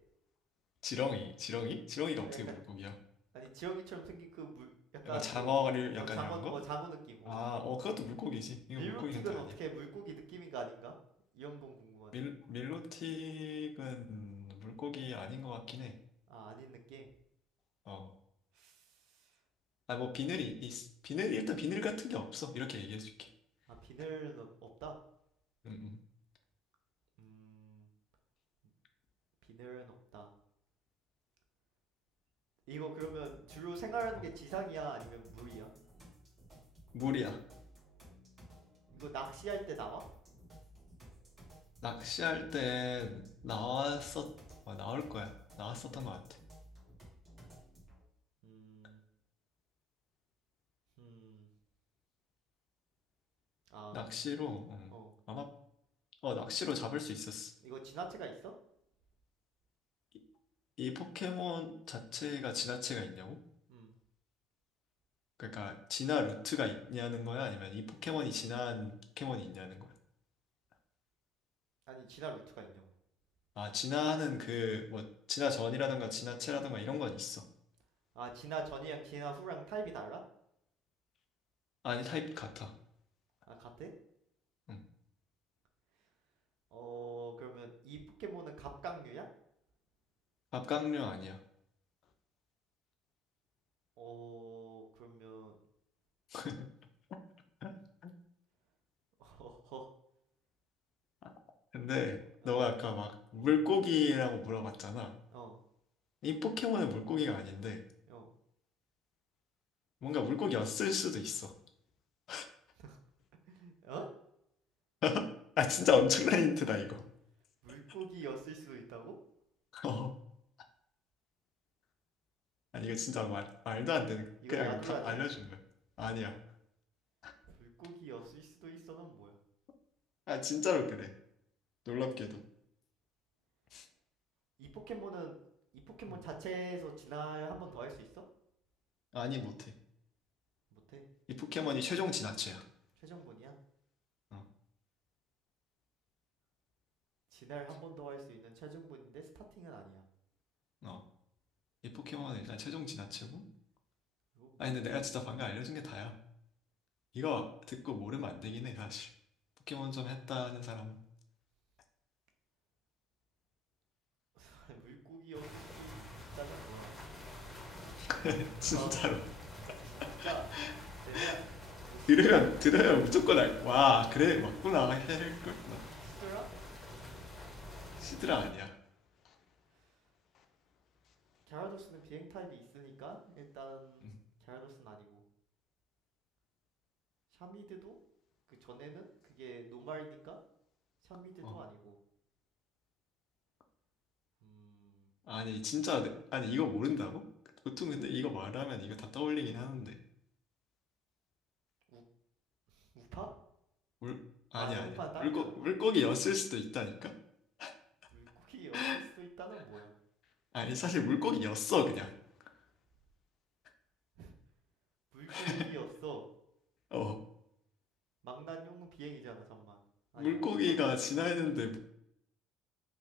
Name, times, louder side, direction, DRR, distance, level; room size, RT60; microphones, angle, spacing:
voice 1, 0.8-2.9 5.0-6.5 7.3-9.3 12.1-15.9 17.9-18.1 19.9-23.1 25.6-26.0 36.9-37.4 41.8-44.3 44.7-45.3 45.6-46.2 53.9-54.9 55.3-55.5 56.2-57.5 60.8-63.4 65.4-69.9 73.6-77.4 81.8-82.7 84.7-84.8 90.5-91.4 96.3-96.7 97.6-97.7 98.0-98.1 101.7-102.2 102.4-105.1 106.2-107.8 110.0-111.5 112.3-112.5 115.0-115.3 115.6-117.0 119.7-120.2 122.7-125.6 126.0-126.4 127.2-127.3 130.3-131.1 131.9-132.4 133.7-133.9 139.1-139.7 141.3-142.6 144.3-144.4 150.8-151.0 151.8-153.4 154.6-156.1 157.1-159.1 159.7-161.0 168.0-169.2 169.7-169.8 170.2-170.7 171.1-171.4 172.1-175.8 178.0-178.8 184.0-184.1 191.4-191.6 195.3-197.2 197.7-200.0 204.0-204.2 204.5-207.1 207.6-207.7 208.7-209.0 210.5-212.1 215.3-215.7 216.9-217.2 220.2-221.8, left 6 dB, 55° left, 7 dB, 0.3 m, -35 dB
voice 2, 3.3-4.7 5.1-5.5 6.0-7.4 8.7-10.9 11.3-12.2 16.3-17.1 18.6-18.8 23.7-24.5 24.8-25.0 27.2-27.9 29.5-30.3 32.7-35.7 38.9-40.0 48.4-49.0 51.0-51.5 53.7-54.3 54.9-55.1 57.6-58.5 63.7-63.9 71.9-72.8 78.2-80.2 83.5-83.9 86.7-89.2 94.0-95.6 99.2-99.9 102.4-102.7 105.3-105.6 108.1-108.3 112.8-113.0 113.5-114.1 117.6-119.1 124.4-125.2 127.6-129.4 134.6-135.4 135.7-138.2 140.7-141.0 143.0-143.5 147.3-150.0 154.4-154.8 164.4-166.9 168.6-168.9 169.7-170.5 171.1-171.4 171.8-172.4 176.0-176.4 181.5-184.1 184.4-185.2 187.3-188.0 188.5-190.4 191.0-192.0 194.4-195.0 201.9-202.0 202.8-203.3 204.5-205.5 208.1-209.9 214.2-214.3 215.1-216.2 218.2-219.8 220.1-220.4 220.8-221.3, right 4 dB, 65° right, 5 dB, 0.4 m, -45 dB
sound 1, 33.0-48.0, equal, 35° right, 1.1 m, -57 dB
sound 2, 165.3-178.5, left 1 dB, 10° left, 0.8 m, -48 dB
2.8 x 2.2 x 3.0 m, 0.73 s
figure-of-eight pair, 55°, 0 cm